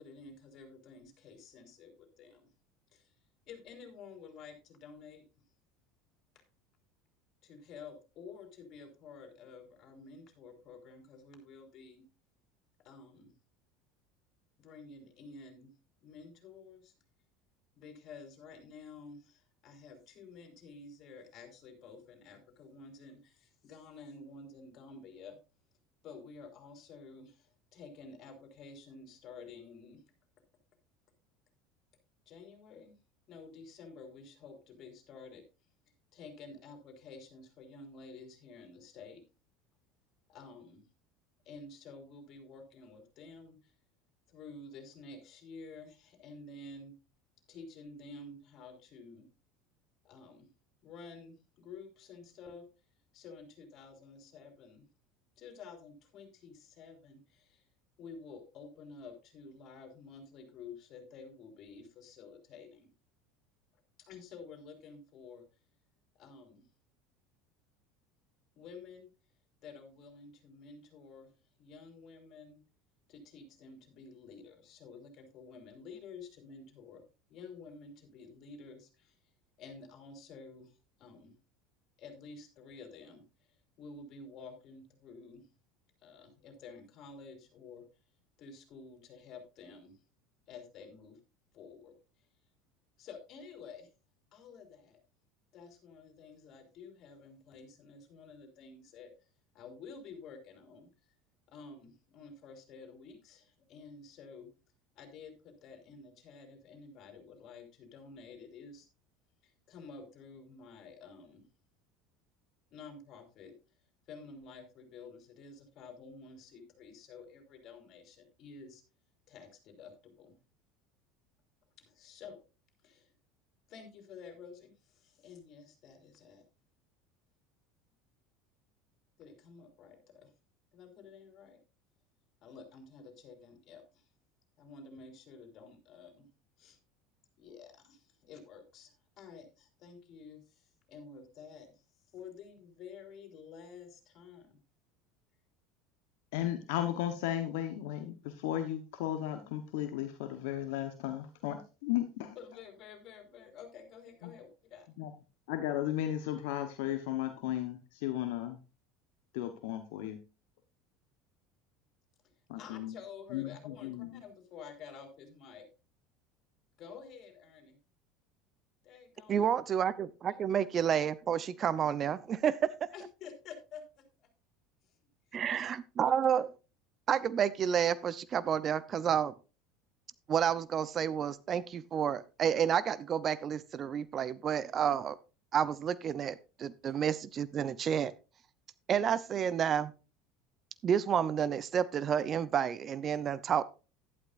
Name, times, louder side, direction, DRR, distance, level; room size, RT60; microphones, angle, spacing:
voice 1, 0.0-2.5 2.9-3.1 3.5-5.3 7.4-12.1 12.8-13.4 14.6-15.7 16.0-16.9 17.8-25.4 26.0-30.0 32.3-32.9 33.3-35.4 36.1-39.2 40.3-40.8 41.5-43.7 44.3-47.0 47.5-49.3 50.0-50.5 50.8-52.7 53.1-54.9 55.4-57.7 58.0-62.9 64.0-65.5 66.2-66.6 68.6-69.1 69.6-71.3 71.6-72.6 73.1-77.0 77.3-79.2 79.6-81.3 82.0-83.2 83.5-85.5 86.0-87.9 88.4-90.0 90.5-91.2 91.5-91.9 93.0-93.9 94.3-95.0 95.5-99.1 99.5-100.9 101.5-104.5 105.0-108.9 109.4-111.4 112.7-113.5 114.1-118.8 119.3-120.4 121.8-122.4 122.8-123.1 123.7-126.4 129.2-130.3 130.7-131.6 132.4-134.0 134.6-136.3 136.6-136.8 137.4-141.8 142.1-144.6 152.4-154.9 162.5-165.7 166.8-167.8 168.8-169.5 170.3-170.4 172.9-174.3 175.0-175.1 175.5-175.6 176.1-176.3 186.9-187.0, left 4 dB, 50° left, 4 dB, 4.0 m, -51 dB
voice 2, 146.3-152.4 154.2-154.3 155.0-155.1 155.5-158.6 159.3-160.2 162.5-162.9 163.3-164.2, left 12 dB, 70° left, 7 dB, 1.0 m, -35 dB
voice 3, 169.3-172.6 175.3-176.5 177.1-179.3 180.3-185.2 185.5-188.1 188.9-189.9 190.8-193.6, right 8 dB, 40° right, 17 dB, 0.7 m, -30 dB
12.0 x 11.5 x 2.6 m, 0.31 s
hypercardioid pair, 75°, 0 cm